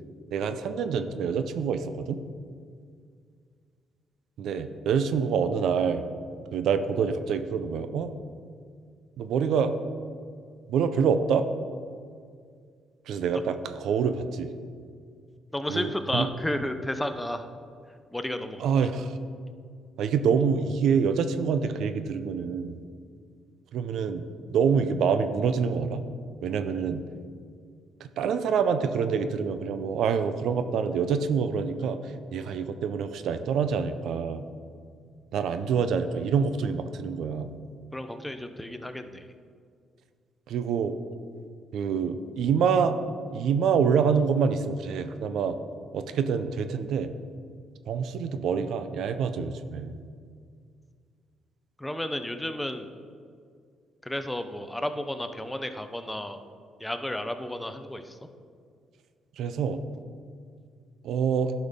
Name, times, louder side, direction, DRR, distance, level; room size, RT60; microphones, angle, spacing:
voice 1, 0.3-2.2 4.4-6.0 6.5-8.1 9.2-9.7 10.7-11.5 13.1-14.5 15.7-16.3 18.6-19.2 20.0-22.8 23.7-26.1 26.4-27.0 28.0-34.4 35.3-37.5 40.5-41.0 41.7-43.0 43.3-45.6 45.9-47.1 47.9-50.0 59.4-59.8 61.0-61.5, right 6 dB, 75° right, 10 dB, 0.5 m, -26 dB
voice 2, 15.5-17.5 18.1-18.6 37.9-39.3 51.8-52.9 54.0-56.4 56.8-58.2, left 1 dB, 10° left, 8 dB, 0.6 m, -32 dB
11.5 x 5.7 x 3.6 m, 2.1 s
cardioid pair, 90°, 0 cm